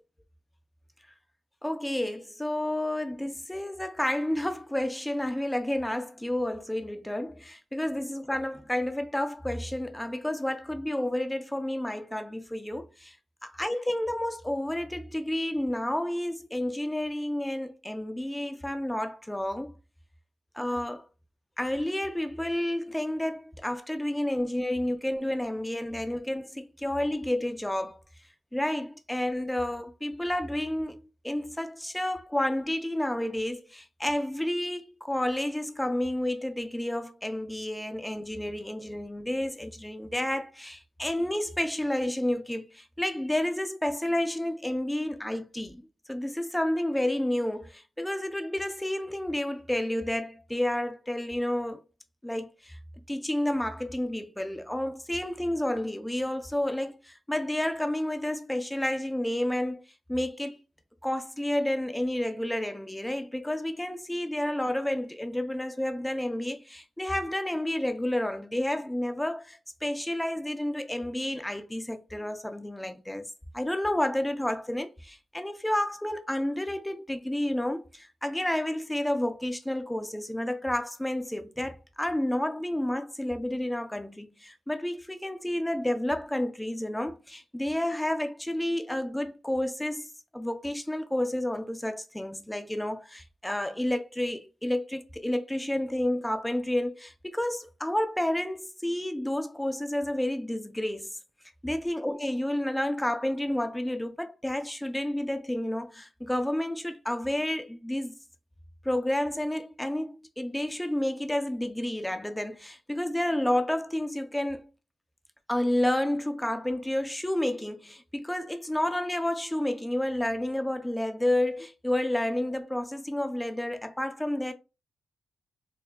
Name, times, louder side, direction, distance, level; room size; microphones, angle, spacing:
voice 1, 1.6-13.2 13.4-19.7 20.5-21.1 21.6-28.0 28.5-51.8 52.2-52.8 53.1-59.8 60.1-60.6 61.0-73.3 73.5-101.1 101.6-108.2 108.8-114.6 115.5-124.5, left 1 dB, 5° left, 0.5 m, -30 dB
4.5 x 2.7 x 2.4 m
cardioid pair, 90°, 0 cm